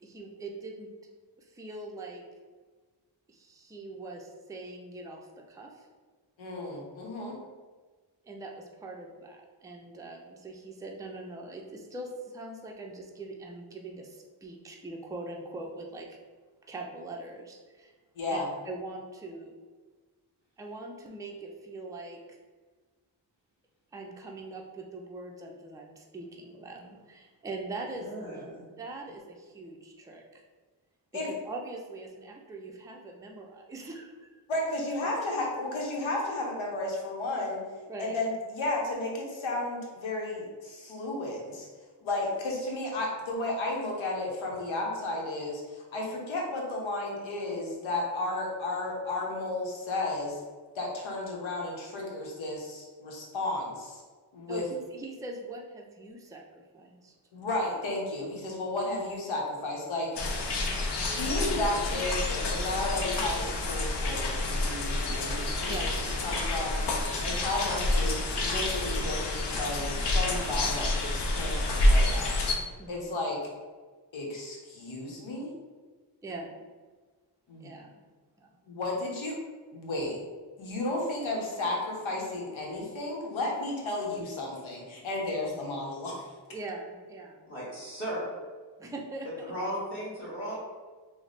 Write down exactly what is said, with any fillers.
he it didn't feel like he was saying it off the cuff. Mm, mm-hmm. And that was part of that. And um, so he said, no, no, no. It, it still sounds like I'm just giving, I'm giving a speech, you know, quote unquote, with like capital letters. Yeah. And I want to, I want to make it feel like I'm coming up with the words as I'm speaking them. And that is, mm. that is a huge trick. Because obviously as an actor, you have it memorized. Right, because you have to have because you have to have it memorized for one, right. And then yeah, to make it sound very fluid. Like, because to me, I, the way I look at it from the outside is, I forget what the line is that our our our mole says that turns around and triggers this response. With, no, he says, "What have you sacrificed?" Right. Thank you. He says, "Well, what have you sacrificed?" Like, he's that big, and now they have. Yes, um, and how much is making it's like, excuse me? Yeah. Yeah. What did you wait? You don't think I'm sacrificing anything? Let me tell you something. And there's the monologue. Yeah, yeah. Like, sir, the wrong things are wrong.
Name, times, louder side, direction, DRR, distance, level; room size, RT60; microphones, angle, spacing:
voice 1, 0.0-0.9 1.4-2.2 3.3-5.9 8.2-16.2 16.7-17.9 18.3-18.4 18.6-19.5 20.6-22.4 23.9-28.4 28.8-30.4 31.1-34.4 35.0-35.1 37.9-38.2 54.5-57.1 65.7-65.9 72.8-73.1 76.2-76.7 77.6-77.9 78.4-78.6 86.5-87.4 88.8-89.3, right 2 dB, 10° right, 0 dB, 0.4 m, -42 dB
voice 2, 6.4-7.4 18.2-18.5 31.1-31.3 34.5-37.6 38.0-41.7 42.0-50.4 50.7-54.0 54.3-54.6 57.3-60.1 61.1-65.9 66.2-66.8 67.2-72.3 72.9-73.4 74.1-75.5 77.5-77.7 78.7-79.3 79.7-80.2 80.6-86.3, left 2 dB, 85° left, -2 dB, 0.9 m, -33 dB
voice 3, 28.0-28.7 87.5-88.2 89.4-90.6, equal, 25° left, -9 dB, 1.5 m, -36 dB
sound 1, 60.1-72.5, left 2 dB, 60° left, 0.7 m, -28 dB
3.2 x 2.1 x 3.9 m, 1.4 s
wide cardioid pair, 75°, 46 cm